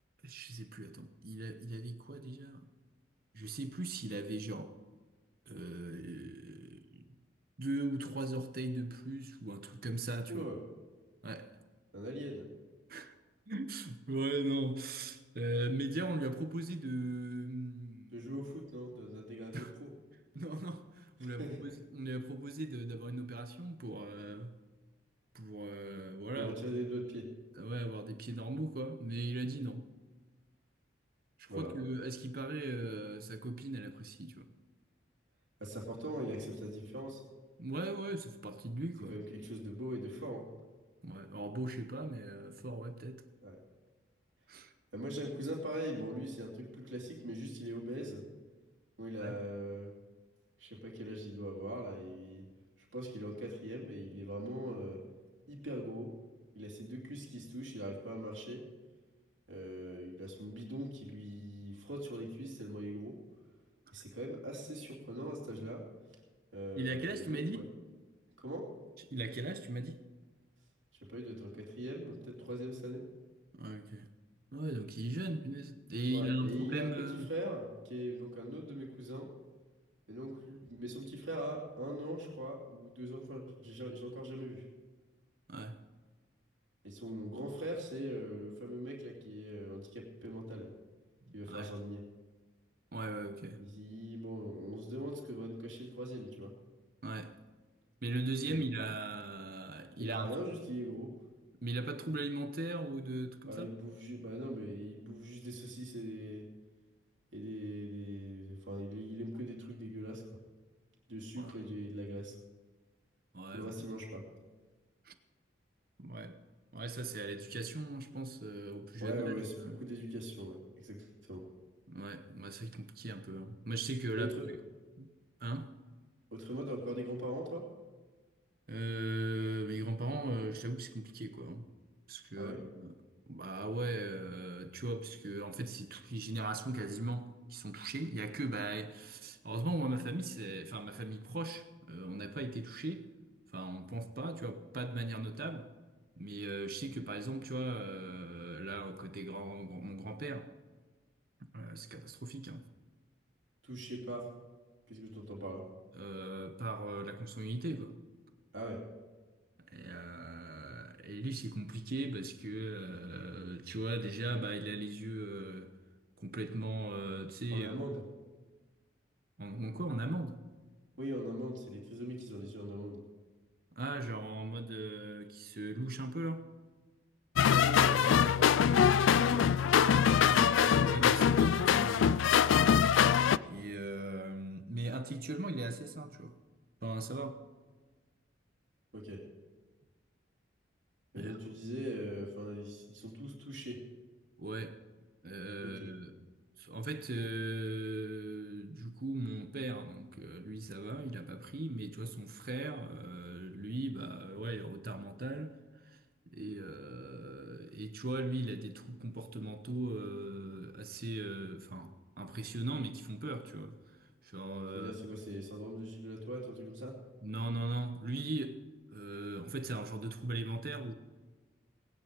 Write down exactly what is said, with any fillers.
Je sais plus, attends. Il, a- il avait quoi déjà? Je sais plus s'il avait genre euh, deux ou trois orteils de plus ou un truc comme ça, tu vois. Oula, Ouais. un alien. Ouais, non. Euh, Média, on lui a proposé de. De jouer au foot, non? De- D'intégration pro. Non, non. On lui a proposé, on lui a proposé de- d'avoir une opération pour, euh, pour euh, Pour voilà, retirer des doigts de pied. ouais, avoir des pieds normaux, quoi. Mais il a dit non. Je crois Voilà. que, à ce qui paraît, euh, sa copine, elle apprécie, tu vois. Bah, c'est important, il accepte sa différence. Ouais, ouais, ça fait partie de lui, C'est quoi. quand même quelque chose de beau et de fort, Ouais. Alors beau, je sais pas, mais euh, fort, ouais, peut-être. hein. Ouais. Euh, moi, j'ai un cousin pareil. Bon, lui, c'est un truc plus classique, mais juste, il est obèse. Bon, il a, Ouais. euh, je sais pas quel âge il doit avoir, là. il- je pense qu'il est en quatrième et il est vraiment euh, hyper gros. Il a ses deux cuisses qui se touchent, il n'arrive pas à marcher. Euh, il a son bidon qui lui frotte sur les cuisses tellement il est gros. Et c'est quand même assez surprenant à cet âge-là. Il a quel âge, Euh, tu m'as donc, ouais. dit? Comment? Il a quel âge, tu m'as dit? Je sais pas, il doit être en quatrième, peut-être troisième cette année. Ouais, ok. Ouais, donc il est jeune, punaise. Et il a Ouais, un et il a problème. un petit euh, frère qui est donc un autre de mes cousins. Et donc, mais son petit frère a un an, je crois, ou deux ans, enfin, j'ai j'ai encore jamais vu. Ouais. Et son grand frère, c'est euh, le fameux mec là qui est euh, handicapé mental, qui veut faire un Ouais. jardinier. Ouais, ouais, ok. Il dit, bon, on se demande ce que va nous cacher le troisième, tu vois. Ouais. Mais le deuxième, il Et a. Il il a a un rien, juste il est gros. Mais il a pas de trouble alimentaire ou de trucs comme Bah, il ça? bouffe juste, bah non, mais il bouffe juste des saucisses et des, et des, des- enfin, il, il aime que des trucs dégueulasses, quoi. Du sucre et du- de la graisse. Ouais, Tout le reste, il mange pas. ouais. Ouais, ça, c'est à l'éducation, je pense, euh, au plus jeune Ouais, ouais, âge. c'est beaucoup euh. d'éducation, ouais, exactement. Ouais, bah, c'est compliqué un peu, hein. Moi, je sais que Et là, truc. autre, Hein? autrement, t'as encore des grands-parents, toi? Euh, mes grands-parents, euh, je t'avoue que c'est compliqué, quoi, hein. Parce que, Ah ouais? euh, bah ouais, euh, tu vois, parce que, en fait, c'est toutes les générations quasiment qui sont touchées. Il y a que, bah, heureusement, moi, ma famille, c'est, enfin, ma famille proche, euh, on n'a pas été touchés. Enfin, on pense pas, tu vois, pas de manière notable. Mais euh, je sais que, par exemple, tu vois, euh, là, côté grand, grand- mon grand-père, euh, c'est catastrophique, hein. Touché par. Qu'est-ce que tu entends par là? Euh, par euh, la consanguinité, quoi. Ah ouais. Et, euh, et lui, c'est compliqué parce que, euh, tu vois, déjà, bah, il a les yeux euh, complètement, euh, tu En sais, euh, amande? en, en quoi, en amande. Oui, en amande, c'est les trisomiques qui sont les yeux en amande. Ah, genre en mode euh, qui se louche un peu, là. Ouais, bah, c'est compliqué, hein. Et, euh, mais intellectuellement, il est assez sain, tu vois. Enfin, ça va. Ok. Et donc tu disais, euh, enfin, ils, ils sont tous touchés. Ouais. Ok. Euh, En fait, euh, du coup, mon père, donc euh, lui, ça va, il a pas pris, mais tu vois, son frère, euh, lui, bah ouais, il a retard mental. Et, euh, et tu vois, lui, il a des troubles comportementaux euh, assez, euh, enfin, impressionnants, mais qui font peur, tu vois. Genre, euh, C'est-à-dire, c'est quoi? C'est syndrome de Gilles Latoile, un truc comme ça? non, non, non. Lui, euh, en fait, c'est un genre de trouble alimentaire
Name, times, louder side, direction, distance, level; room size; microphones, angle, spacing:
voice 1, 0.2-2.7 3.3-4.8 5.5-7.1 7.6-10.5 11.2-11.5 12.9-13.1 13.5-18.3 19.5-19.7 20.3-24.6 25.3-26.5 27.6-29.9 31.4-34.5 37.6-39.2 41.0-43.2 44.5-44.7 49.2-49.3 66.7-67.8 69.1-70.1 73.5-74.1 74.5-77.3 85.5-85.8 91.3-91.7 92.9-93.6 97.0-97.4 98.0-100.3 101.6-103.7 111.4-111.5 113.3-113.7 115.0-115.1 116.0-116.4 116.7-119.8 121.9-124.3 125.0-125.1 125.4-125.8 128.7-131.7 132.1-133.0 133.3-143.1 143.5-145.7 146.2-150.5 151.4-152.7 155.9-158.0 159.7-165.7 166.2-167.8 169.4-170.4 173.7-176.5 180.3-182.3 183.4-186.4 186.8-187.4 191.2-191.4 194.4-194.8 195.2-196.3 196.6-205.6 205.8-206.0 206.3-214.9 217.2-218.7 218.9-220.9, right 2 dB, 50° right, 0.9 m, -39 dB
voice 2, 10.3-10.6 11.9-12.5 18.1-19.9 21.2-21.6 26.3-27.3 31.5-31.7 35.6-37.2 39.1-40.5 43.4-43.6 44.9-48.2 49.0-49.9 50.6-52.5 52.9-55.0 55.5-56.1 56.5-58.6 59.5-63.2 63.9-65.8 66.5-67.7 68.4-68.7 71.1-73.1 76.1-79.3 80.1-84.7 86.8-90.7 91.3-92.0 93.6-96.5 98.5-98.6 100.0-101.1 103.5-106.5 107.3-110.2 111.1-112.4 113.5-114.3 119.0-121.4 124.2-124.5 126.3-127.7 132.4-132.6 153.6-154.3 154.9-155.7 158.5-158.8 167.5-168.0 171.0-173.0 177.5-179.5 188.9-189.2 191.1-193.8 195.6-195.9 214.7-217.0, right 1 dB, 85° right, 2.8 m, -41 dB
sound 1, 177.4-183.4, left 8 dB, 85° left, 0.3 m, -24 dB
19.0 x 10.5 x 5.2 m
head